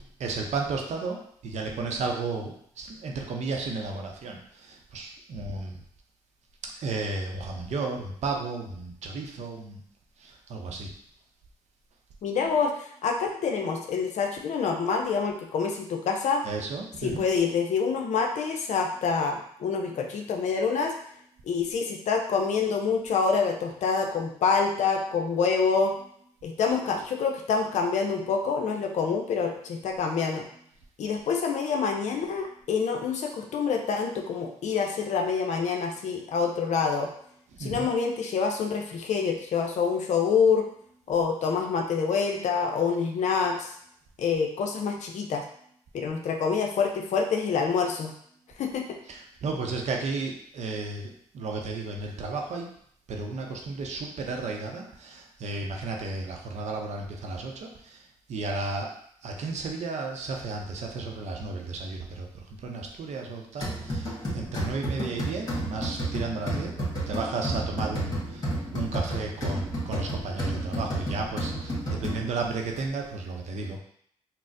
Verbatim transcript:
es el pan tostado y ya le pones algo, entre comillas, sin elaboración. Pues un, eh, un jamón york, un pavo, un chorizo, un, algo así. Mirá vos, acá tenemos el desayuno normal, digamos, el que comes en tu casa. Eso. Sí, sí, puede ir desde unos mates hasta unos bizcochitos, medialunas. Y sí, se está comiendo mucho ahora la tostada con palta, con huevo. Estamos, yo creo que estamos cambiando un poco, no es lo común, pero se está cambiando. Y después a media mañana eh, no, no se acostumbra tanto como ir a hacer la media mañana así a otro lado. Si no, más bien te llevas un refrigerio, te llevas o un yogur, o tomás mate de vuelta, o un snacks, eh, cosas más chiquitas. Pero nuestra comida fuerte, fuerte es el almuerzo. No, pues es que aquí, eh, lo que te digo, en el trabajo hay, pero una costumbre súper arraigada. Eh, imagínate, la jornada laboral empieza a las ocho y a la, aquí en Sevilla se hace antes, se hace sobre las nueve el desayuno, pero por ejemplo en Asturias o tal, entre nueve y media y diez, más tirando a las diez, te bajas a tomar un, un café con, con los compañeros de trabajo y ya, pues, dependiendo del hambre que tengas, pues lo que te digo,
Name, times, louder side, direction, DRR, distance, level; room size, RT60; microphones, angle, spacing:
voice 1, 0.2-5.8 6.8-9.8 10.2-10.9 16.4-17.3 37.6-37.9 49.1-52.7 53.1-58.0 58.3-58.9 59.2-62.3 62.6-66.7 67.1-73.8, right 3 dB, 65° right, 1 dB, 0.5 m, -33 dB
voice 2, 12.2-12.7 13.0-16.4 17.0-20.9 21.5-26.0 26.4-30.5 31.0-37.1 37.6-40.7 41.1-43.7 44.2-45.4 45.9-48.1 48.6-48.9, left 5 dB, 65° left, 2 dB, 0.5 m, -26 dB
sound 1, 63.6-72.5, right 1 dB, 30° left, 1.4 m, -32 dB
3.9 x 2.0 x 2.6 m, 0.65 s
supercardioid pair, 50°, 13 cm